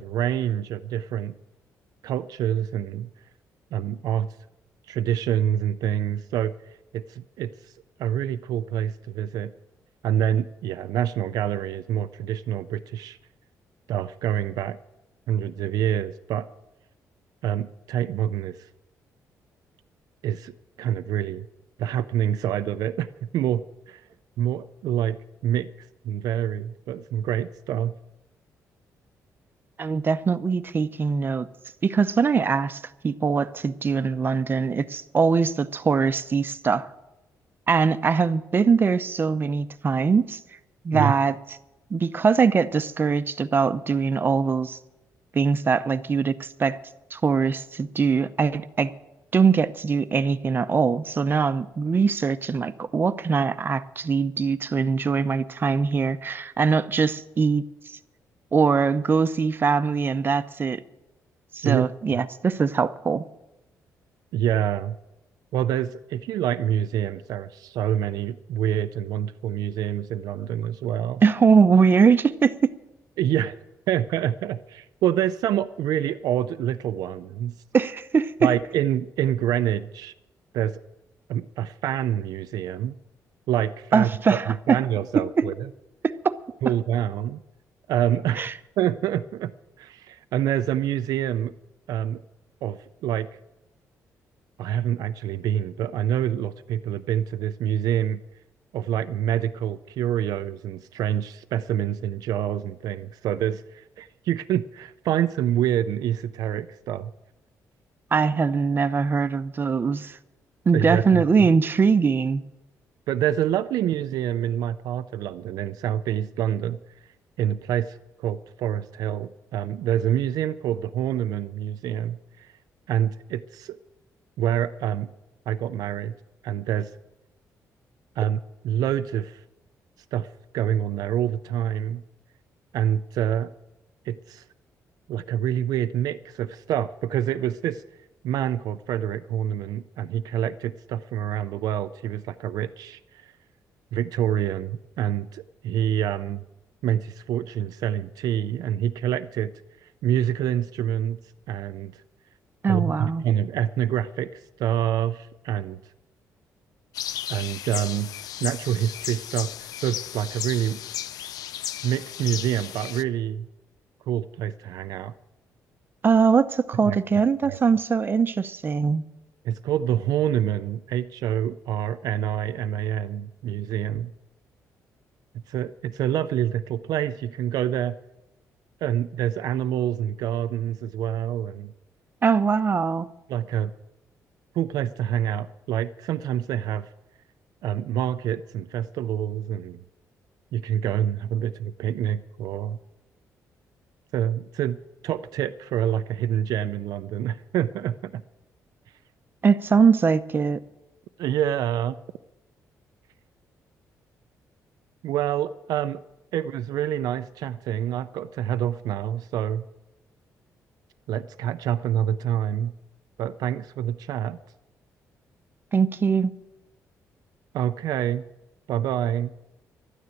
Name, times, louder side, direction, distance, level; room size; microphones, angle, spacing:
voice 1, 0.0-1.3 2.0-3.1 3.7-4.3 4.9-7.5 8.0-9.5 10.0-13.2 13.9-14.8 15.3-16.5 17.4-18.7 20.2-20.5 20.8-21.5 21.8-24.0 24.4-25.7 26.0-27.9 40.9-41.1 61.6-61.9 64.3-65.0 65.5-71.2 73.2-73.6 73.9-77.5 78.4-80.1 80.5-80.8 81.3-82.9 83.5-85.7 86.6-87.4 87.9-88.5 88.8-89.5 89.8-91.6 91.9-92.2 92.6-93.4 94.6-98.2 98.7-107.1 110.7-111.5 113.1-117.1 117.4-122.5 122.9-123.8 124.4-125.1 125.5-126.2 126.4-126.9 128.2-129.4 130.1-130.3 130.5-132.0 132.7-133.5 134.0-134.4 135.1-137.8 138.2-143.3 143.9-146.4 146.8-149.5 149.8-151.2 151.5-152.0 152.7-155.8 157.3-158.1 158.4-160.8 161.8-163.5 164.1-165.1 166.8-167.0 167.5-167.6 169.4-174.1 175.5-178.0 178.8-181.7 183.3-183.7 184.5-186.9 187.6-189.8 190.5-192.8 194.1-194.8 195.0-198.2 201.2-202.0 205.0-206.0 206.3-209.7 211.1-212.7 213.2-214.4 217.5-218.2 218.7-219.3, right 10 dB, 85° right, 0.4 m, -27 dB
voice 2, 29.8-31.5 31.8-36.9 37.7-40.4 40.8-41.3 41.9-44.8 45.3-46.8 47.1-48.9 49.3-58.0 58.5-60.8 61.5-63.2 71.2-72.7 77.7-78.5 83.9-84.8 85.4-85.5 86.0-86.4 88.4-88.5 108.1-110.2 110.7-112.4 152.6-153.2 166.0-169.0 182.2-183.1 199.4-200.6 215.7-216.3, right 5 dB, 35° right, 0.7 m, -22 dB
sound 1, 156.9-163.0, left 11 dB, 80° left, 0.5 m, -34 dB
12.5 x 9.6 x 8.9 m
cardioid pair, 110°, 6 cm